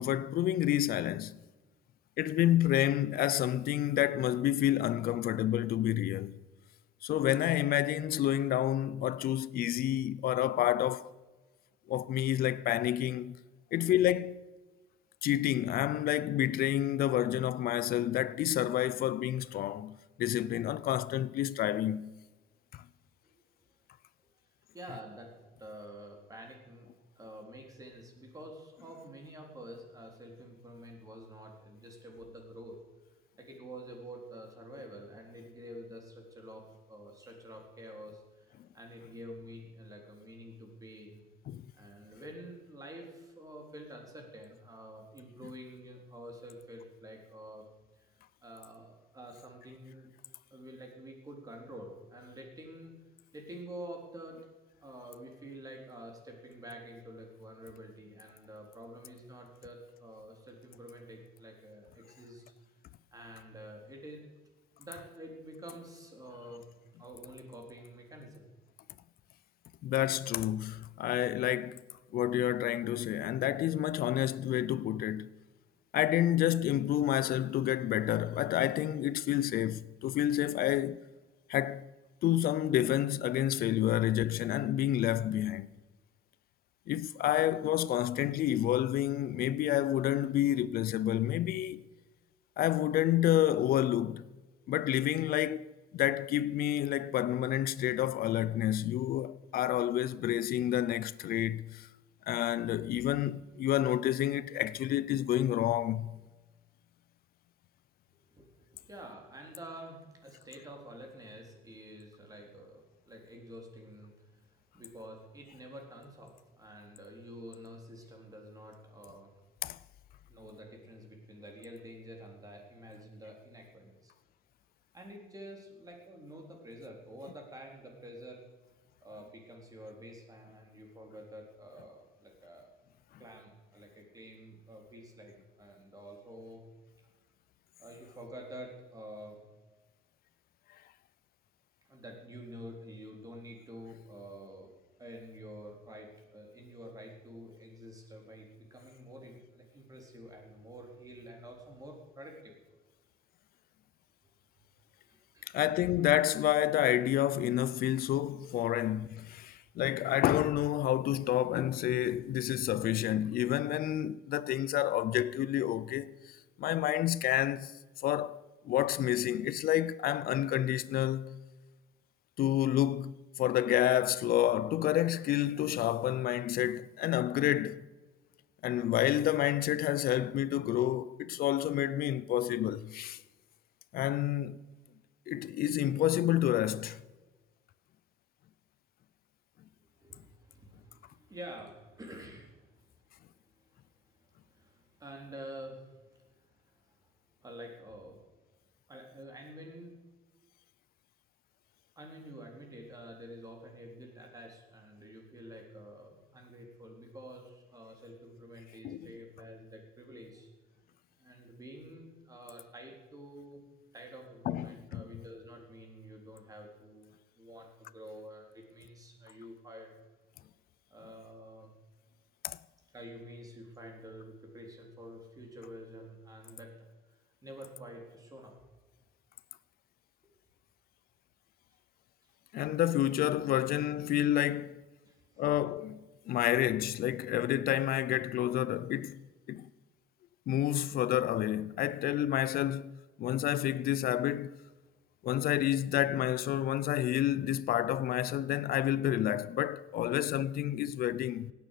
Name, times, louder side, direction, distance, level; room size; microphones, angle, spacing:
voice 1, 0.0-1.4 2.2-6.4 7.0-11.1 11.9-13.4 13.7-14.4 15.2-22.1 22.7-22.8 41.5-41.6 69.8-71.8 72.1-75.3 75.9-81.0 81.5-81.9 82.2-85.7 86.9-91.8 92.6-94.2 94.7-101.9 102.3-106.2 119.6-119.8 155.5-167.7 168.0-168.4 168.6-171.4 172.4-177.9 178.6-183.2 183.9-184.6 185.3-187.0 208.8-209.1 214.5-215.0 222.4-222.6 232.5-234.8 235.4-239.2 239.5-239.7 240.5-242.9 243.2-244.5 245.2-251.5, left 12 dB, 60° left, 0.6 m, -29 dB
voice 2, 24.7-26.9 27.2-32.8 33.4-41.2 41.7-47.6 48.0-48.1 48.4-50.1 50.5-52.9 53.3-54.4 54.8-62.4 63.1-64.3 64.8-66.7 67.0-68.5 84.1-84.2 108.3-119.3 120.3-124.1 124.9-128.4 129.0-132.7 133.2-136.6 137.8-139.4 141.9-144.7 145.0-152.6 155.0-155.6 162.1-162.2 190.0-192.9 193.1-193.3 193.6-193.8 194.2-197.1 197.4-198.2 198.9-200.0 202.0-210.5 211.2-213.6 213.9-219.9 220.9-221.7 222.9-226.9 227.4-228.5 233.4-234.0 235.1-235.4, equal, 20° right, 3.9 m, -49 dB
17.0 x 9.4 x 6.7 m
cardioid pair, 110°, 17 cm